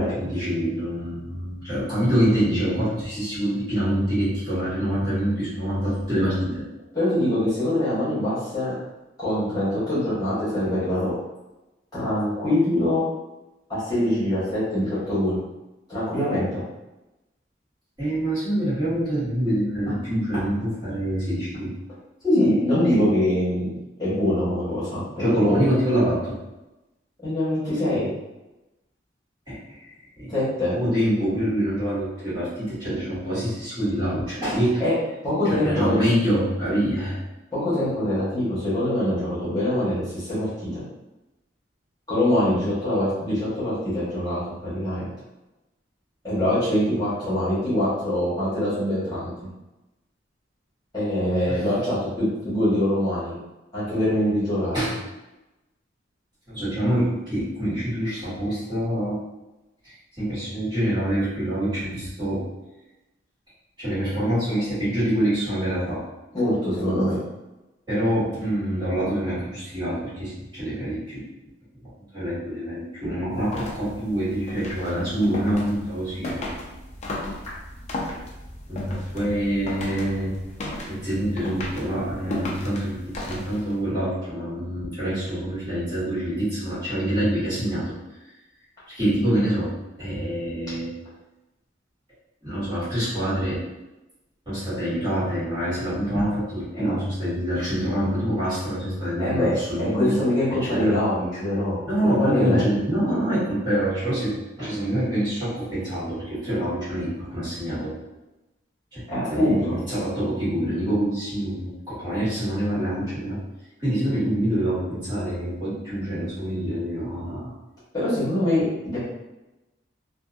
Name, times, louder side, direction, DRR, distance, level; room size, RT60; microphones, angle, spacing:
voice 1, 0.0-6.6 18.0-21.7 25.2-26.3 29.5-29.9 30.2-30.3 30.7-34.8 35.4-37.2 51.5-51.6 54.7-55.0 56.5-59.2 59.8-62.4 63.8-66.0 67.9-71.2 71.8-76.5 78.7-80.3 80.9-87.9 88.9-90.9 92.4-93.6 94.4-100.2 100.5-100.9 101.8-107.9 108.9-109.0 109.3-113.4 113.8-117.5, equal, 25° right, -12 dB, 1.4 m, -26 dB
voice 2, 6.9-8.8 9.2-11.2 11.9-13.0 13.7-15.4 15.9-16.6 22.2-25.6 27.2-28.1 30.3-30.7 34.8-35.0 35.2-36.0 37.5-40.8 42.1-45.1 46.2-49.3 50.9-53.3 53.7-54.8 66.3-67.2 96.7-97.0 99.2-102.6 109.1-109.8 117.9-119.0, left 1 dB, 20° left, -12 dB, 1.1 m, -24 dB
sound 1, 73.3-83.8, left 1 dB, 40° left, 0.4 m, -35 dB
2.6 x 2.5 x 2.5 m, 1.0 s
head